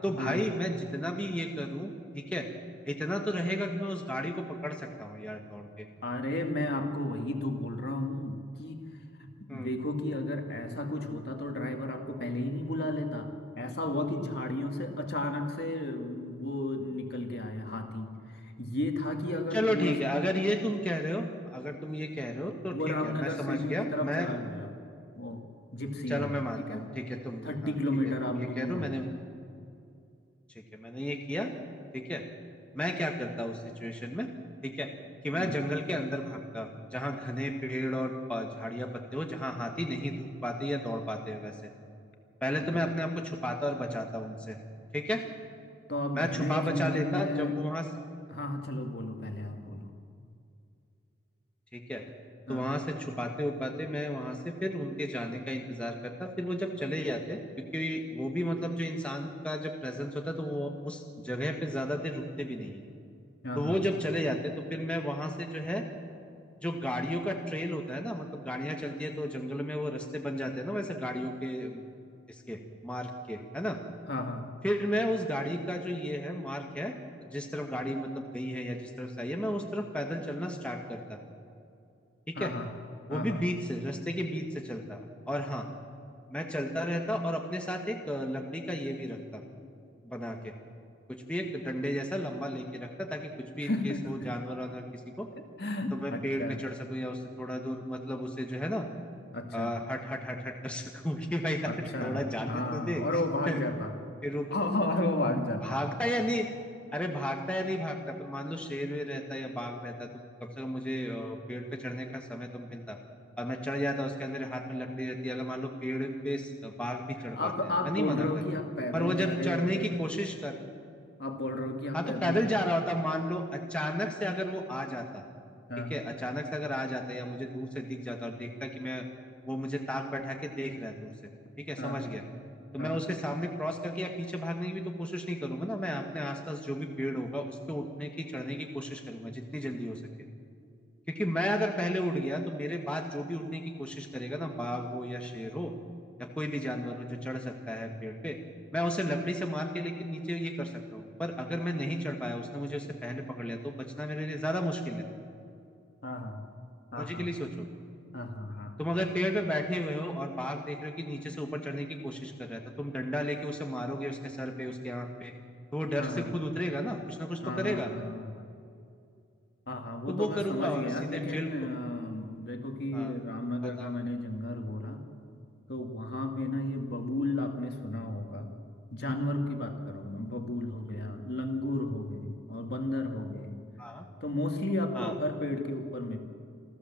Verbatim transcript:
तो भाई मैं जितना भी ये करूं, ठीक है, इतना तो रहेगा कि मैं उस गाड़ी को पकड़ सकता हूँ यार दौड़ के। अरे मैं आपको वही तो बोल रहा हूँ कि हम्म। देखो कि अगर ऐसा कुछ होता तो ड्राइवर आपको पहले ही नहीं बुला लेता। ऐसा हुआ कि झाड़ियों से अचानक से वो निकल के आया हाथी। ये था कि अगर चलो थोड़ा ठीक है, सा अगर ये तुम कह रहे हो, अगर तुम ये कह रहे हो तो वो ठीक है, मैं रामनगर समझ सिटी की गया। तरफ मैं, चला गया वो जिप्सी चलो में। मैं ठीक मानता है, हूँ, ठीक है तुम, थर्टी हाँ ठीक है किलोमीटर तुम ये आपको कह रहे हो, दूर। मैंने, ठीक है मैंने ये किया, ठीक है। मैं क्या करता उस सिचुएशन में, ठीक है, कि मैं हम्म। जंगल के अंदर भागता, जहाँ घने पेड़ और प- झाड़ियां पत्ते हो, जहाँ हाथी नहीं धूप पाते या दौड़ पाते हैं वैसे। पहले तो मैं अपने आप को छुपाता और बचाता उनसे, ठीक है। तो अब मैं घने छुपा बचा जंगल लेता जब में। वहां, हाँ हाँ, चलो बोलो, पहले आप बोलो। ठीक है, तो हाँ। वहां से छुपाते उपाते मैं वहां से फिर उनके जाने का इंतजार करता। फिर वो जब चले जाते, क्योंकि वो भी मतलब जो इंसान का जब प्रेजेंस होता है तो वो उस जगह पे ज्यादा देर रुकते भी नहीं है। हाँ तो हाँ। वो जब चले जाते तो फिर मैं वहां से जो है, जो गाड़ियों का ट्रेल होता है ना, मतलब गाड़ियां चलती है तो जंगल में वो रास्ते बन जाते हैं ना वैसे गाड़ियों के, इसके मार्ग के, है ना। हाँ हाँ। फिर मैं उस गाड़ी का जो ये है मार्ग है, जिस तरफ गाड़ी मतलब गई है या जिस तरफ से आई है, मैं उस तरफ पैदल चलना स्टार्ट करता, ठीक हाँ है। हाँ। वो हाँ भी हाँ। बीच से, रास्ते के बीच से चलता। और हाँ, मैं चलता रहता और अपने साथ एक अ, लकड़ी का ये भी रखता बना के, कुछ भी एक डंडे जैसा लंबा लेके रखता, ताकि कुछ भी इनकेस हो जानवर वानवर किसी को, तो मैं पेड़ अच्छा पे चढ़ सकूं या उससे थोड़ा दूर, मतलब उसे जो है ना, अच्छा आ, हट हट हट हट कर सकूं कि भाई यार अच्छा। थोड़ा जाने तो हाँ, दे। और वो भाग जाता। फिर वो हाँ, और वो भाग जाता। भागता या नहीं, अरे भागता या नहीं भागता, पर मान लो शेर वेर रहता या बाघ रहता तो कम से कम मुझे अ, पेड़ पे चढ़ने का समय तो मिलता। और मैं चढ़ जाता, उसके बाद मेरे हाथ में लकड़ी रहती, अगर मान लो पेड़ पे स- बाघ भी चढ़ आप पाते हैं, आप मैं नहीं बोल मना रहे हो कर कि रहा हूँ, आप पर वो पैदल जा जब रहे चढ़ने होते। की कोशिश कर, आप बोल रहे हो कि हाँ आप तो पैदल पैदल जा जा रहे। रहा होता, मान लो अचानक से अगर वो आ जाता, ठीक है, हाँ अचानक से अगर आ जाता या मुझे दूर से दिख जाता और देखता कि मैं, वो मुझे ताक बैठा के देख रहा है दूर से, ठीक है हाँ समझ गया, तो मैं हाँ। उसके सामने क्रॉस करके या पीछे भागने की भी तो कोशिश नहीं करूंगा ना, मैं अपने आसपास जो भी पेड़ होगा उस पे उठने की चढ़ने की कोशिश करूंगा जितनी जल्दी हो सके। क्योंकि मैं अगर पहले उठ गया तो मेरे बाद जो भी उठने की कोशिश करेगा ना, बाघ हो या शेर हो या कोई भी जानवर हो जो चढ़ सकता है पेड़ पे, मैं उसे लकड़ी से मार के लेकिन नीचे ये कर सकता हूँ। पर अगर मैं नहीं चढ़ पाया, उसने मुझे उससे पहले पकड़ लिया, तो बचना मेरे लिए ज्यादा मुश्किल है। हाँ हाँ। हाँ हाँ। लॉजिकली सोचो, हाँ हाँ। हाँ तुम अगर पेड़ पे बैठे हुए हो और बाघ देख रहे हो कि नीचे से ऊपर चढ़ने की कोशिश कर रहा है, तो तुम डंडा लेके उसे मारोगे उसके सर पे, उसके आंख पे, तो वो डर हाँ से हाँ। खुद उतरेगा ना, कुछ ना कुछ तो हाँ हाँ। करेगा। हाँ हाँ। हाँ हाँ, वो तो तो वो मैं समझ करूंगा और गया, सीधे लेकिन जेल को। अ, देखो कि हाँ रामनगर का बता। मैंने जंगल बोला, तो वहाँ पे ना ये बबूल आपने सुना होगा। जानवरों की बात कर रहा हूँ मैं, बबूल हो गया, लंगूर हो गए और बंदर हो गए। हाँ तो मोस्टली आपको हाँ हर पेड़ के ऊपर मिल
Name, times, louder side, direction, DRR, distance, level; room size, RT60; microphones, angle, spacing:
voice 1, 0.0-2.5 2.9-5.8 9.5-9.7 19.5-24.3 26.1-27.7 28.3-29.1 30.7-31.5 31.9-32.2 32.7-34.3 34.6-34.9 35.2-41.7 42.4-44.6 44.9-45.2 46.1-47.9 51.7-52.0 52.5-57.4 57.7-62.8 63.6-65.8 66.6-71.8 72.3-73.8 74.6-76.9 77.2-81.2 82.3-82.5 83.1-85.0 85.3-85.7 86.3-89.4 90.0-90.5 91.1-94.8 95.2-95.3 95.9-98.9 99.5-103.0 103.5-103.6 104.2-104.5 105.6-106.5 106.9-110.1 110.4-113.0 113.4-117.5 117.8-118.3 118.9-120.6 121.9-125.2 125.9-129.0 129.5-131.1 131.7-132.2 132.7-140.0 141.1-145.7 146.4-148.4 148.7-155.0 156.9-157.6 158.8-165.3 165.7-167.9 170.1-171.5 172.9-173.2 173.6-173.9 183.8-184.1 184.9-185.1, equal, 5° left, 2 dB, 1.5 m, -33 dB
voice 2, 6.0-8.8 9.2-13.3 13.6-20.0 22.7-24.7 25.2-25.4 25.7-26.8 27.4-28.9 35.3-35.6 42.7-42.8 45.9-47.6 48.3-49.9 52.5-52.7 63.4-63.8 74.1-74.5 82.4-82.7 83.1-83.4 93.6-94.3 95.6-96.6 99.3-99.7 101.6-103.9 104.5-105.8 117.3-119.9 121.2-122.6 125.7-125.9 131.8-132.0 132.8-132.9 156.0-156.4 156.9-157.3 158.1-158.8 166.0-166.3 167.4-168.4 169.7-175.0 175.7-178.5 178.9-183.6 184.2-186.2, left 1 dB, 55° left, 4 dB, 2.2 m, -33 dB
27.5 x 15.0 x 7.4 m, 2.5 s
head